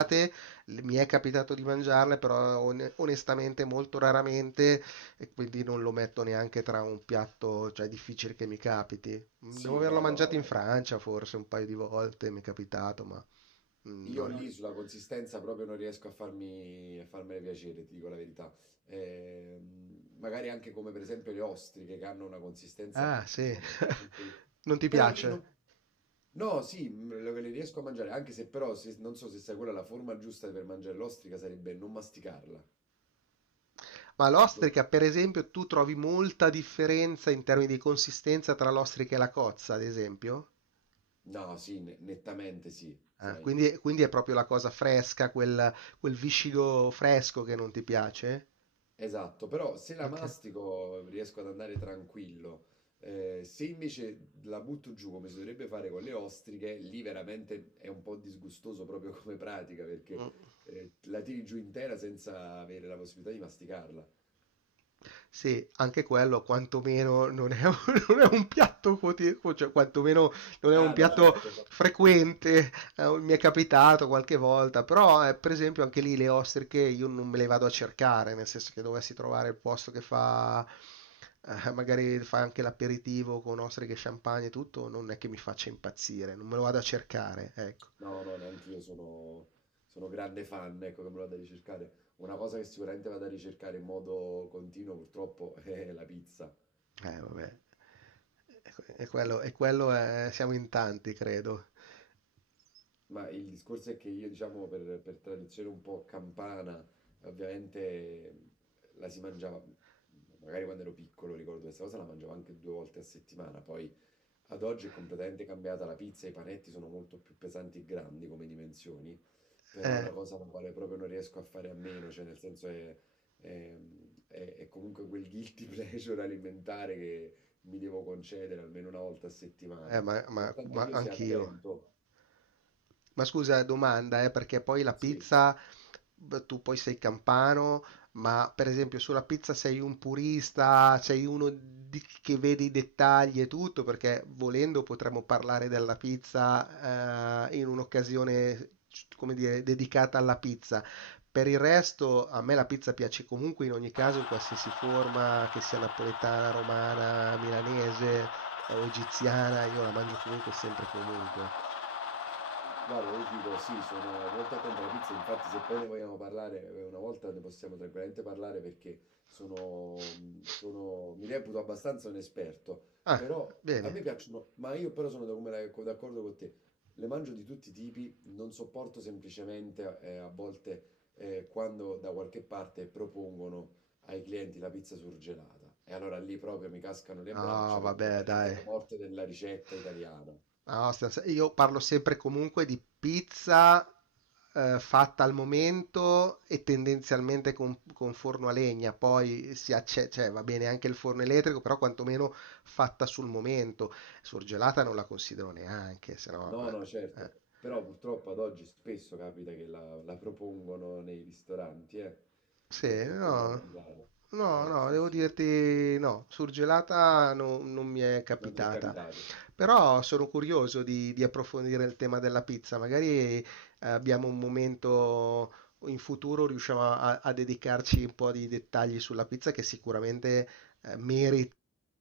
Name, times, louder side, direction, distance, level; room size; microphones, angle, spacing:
voice 1, 0.0-5.1 5.4-13.2 13.9-14.3 22.9-24.4 24.7-25.3 33.8-40.4 43.2-48.4 60.2-60.3 65.0-81.1 81.5-87.7 97.0-97.5 98.9-102.0 119.8-120.1 129.8-131.5 133.2-135.5 136.2-148.7 148.9-161.5 170.0-170.1 170.5-170.6 173.1-173.2 173.7-173.8 187.3-188.6 190.7-192.8 193.0-193.9 194.5-197.8 198.0-206.5 212.7-213.6 214.3-218.9 219.3-231.5, right 7 dB, 70° right, 0.3 m, -29 dB
voice 2, 9.5-10.5 14.0-23.1 23.4-24.3 24.9-25.4 26.3-32.7 34.6-34.7 41.2-43.5 49.0-52.6 53.0-60.4 60.7-64.1 70.7-71.3 88.0-89.5 90.0-96.5 103.1-106.9 107.2-108.5 108.9-109.8 110.1-114.0 114.5-119.2 119.7-123.0 123.4-130.0 130.4-131.8 135.0-135.2 162.9-172.9 173.2-173.5 173.8-176.6 177.0-180.9 181.2-190.4 206.5-207.3 207.6-212.2 212.8-214.1 214.5-215.3 218.4-219.2, right 2 dB, ahead, 0.7 m, -43 dB
sound 1, 153.9-165.8, left 6 dB, 65° left, 0.3 m, -38 dB
2.7 x 2.1 x 2.4 m
head